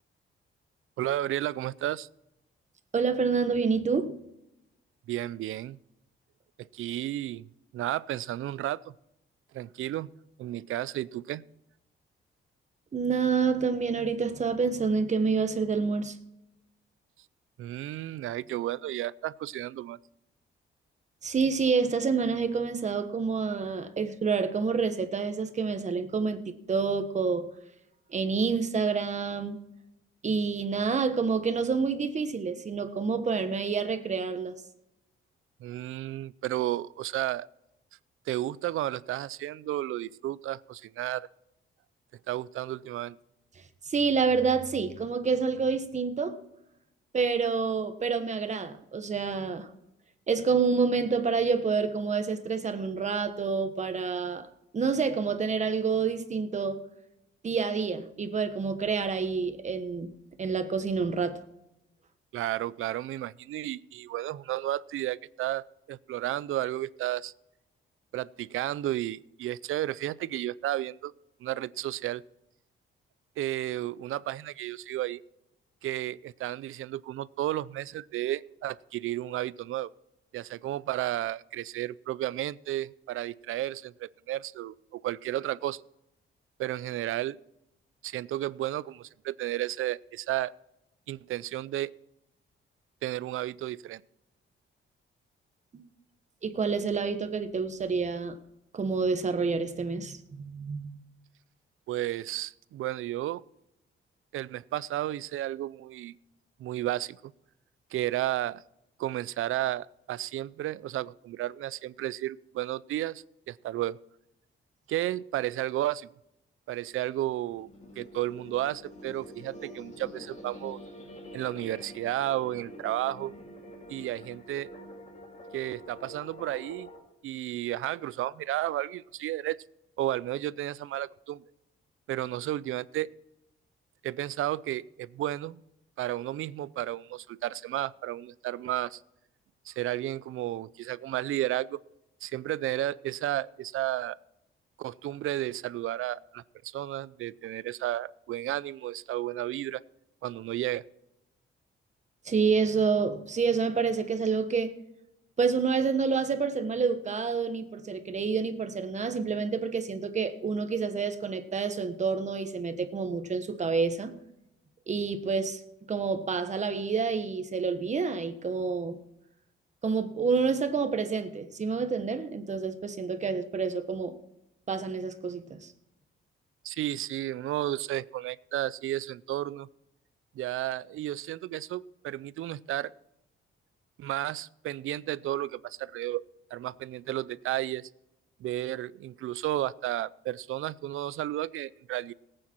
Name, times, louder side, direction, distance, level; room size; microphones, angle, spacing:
voice 1, 1.0-2.1 5.1-5.8 6.6-7.5 7.7-8.9 9.5-10.1 10.4-11.4 17.6-20.0 35.6-37.5 38.3-41.3 42.3-43.2 62.3-67.3 68.1-71.1 71.4-72.2 73.4-75.2 75.8-79.9 80.3-85.8 86.6-87.4 88.0-90.5 91.1-91.9 93.0-94.0 101.9-103.4 104.3-106.2 106.6-107.3 107.9-108.6 109.0-114.0 114.9-116.1 116.7-117.7 118.0-120.8 121.3-123.3 123.9-124.7 125.5-126.9 127.2-129.6 130.0-131.4 132.1-133.1 134.0-135.6 136.0-139.0 139.7-141.8 142.2-144.2 144.8-149.8 150.2-150.8 176.6-179.7 180.4-182.9 184.0-186.2 186.5-187.9 188.4-192.1, right 14 dB, 75° right, 0.5 m, -32 dB
voice 2, 2.9-4.1 12.9-16.2 21.2-27.5 28.1-29.6 30.2-34.5 43.9-46.4 47.1-49.7 50.3-54.5 54.7-56.8 57.4-60.1 60.4-61.4 96.4-98.4 98.7-101.0 152.2-154.7 155.4-164.1 164.9-165.6 165.9-169.0 169.8-174.2 174.7-175.7, right 5 dB, 35° right, 1.2 m, -28 dB
sound 1, 117.4-127.0, equal, 35° left, 2.8 m, -46 dB
18.5 x 8.9 x 4.5 m
cardioid pair, 140°, 21 cm